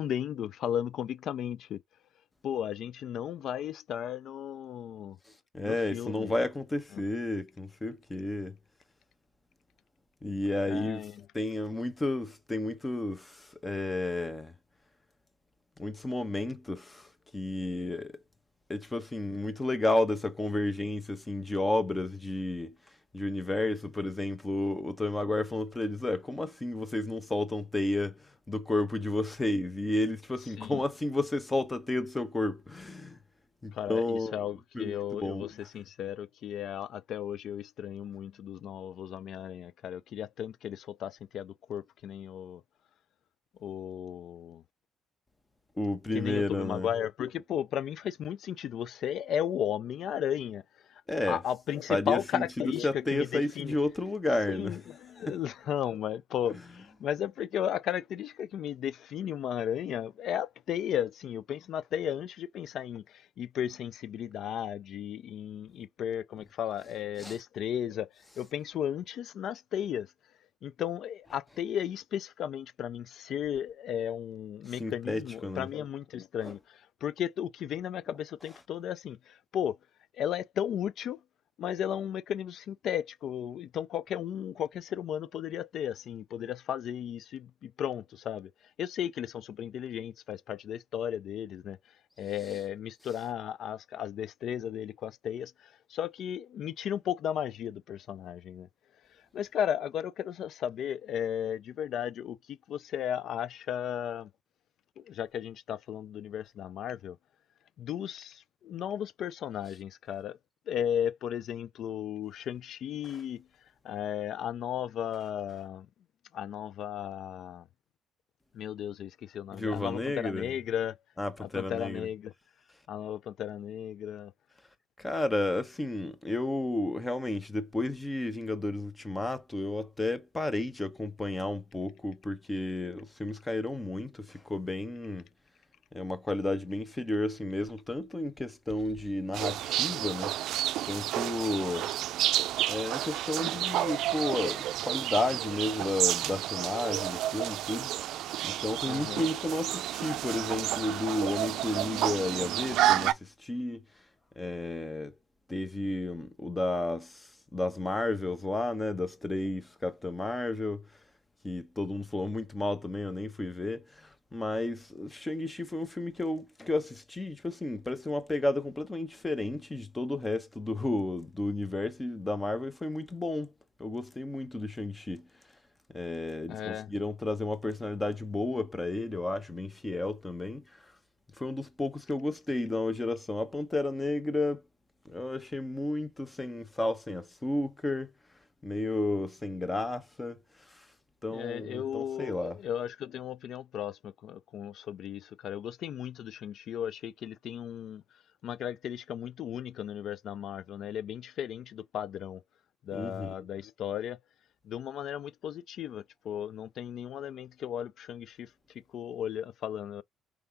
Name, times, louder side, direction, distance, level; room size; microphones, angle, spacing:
voice 1, 0.0-1.8 2.4-5.2 5.6-6.3 6.9-7.0 10.7-11.2 30.6-30.8 33.7-42.6 43.6-44.6 46.1-50.6 51.3-53.7 54.5-56.6 57.0-68.1 68.4-70.1 70.6-79.8 80.2-81.2 81.6-88.5 88.8-91.8 92.2-95.5 95.9-98.7 99.3-104.3 105.0-107.2 107.8-110.4 110.7-113.5 113.8-115.9 116.3-117.7 118.5-121.0 121.4-122.3 122.9-124.3 148.8-149.2 176.5-176.9 191.3-198.0 198.4-202.4 202.8-204.2 204.6-208.5 208.9-210.0, left 10 dB, 65° left, 0.3 m, -35 dB
voice 2, 5.5-8.5 10.2-11.0 11.3-14.5 15.8-17.1 17.3-18.1 18.7-22.7 23.1-28.2 28.5-33.2 33.6-34.4 34.7-34.9 35.2-35.4 45.8-46.9 51.1-51.4 51.9-54.8 55.3-55.4 56.5-56.6 67.2-67.4 74.7-75.7 76.4-76.5 92.5-92.6 119.5-120.5 121.2-122.1 125.0-135.3 135.9-140.4 140.8-141.9 142.7-153.8 154.4-155.1 155.5-160.8 161.4-173.5 173.8-175.3 175.9-180.6 181.4-184.6 185.0-188.1 188.6-190.4 190.7-190.8 191.2-192.6 202.9-203.3, left 2 dB, 20° left, 1.1 m, -32 dB
sound 1, 139.3-153.1, right 13 dB, 75° right, 0.4 m, -30 dB
4.8 x 3.3 x 2.6 m
supercardioid pair, 80°, 0 cm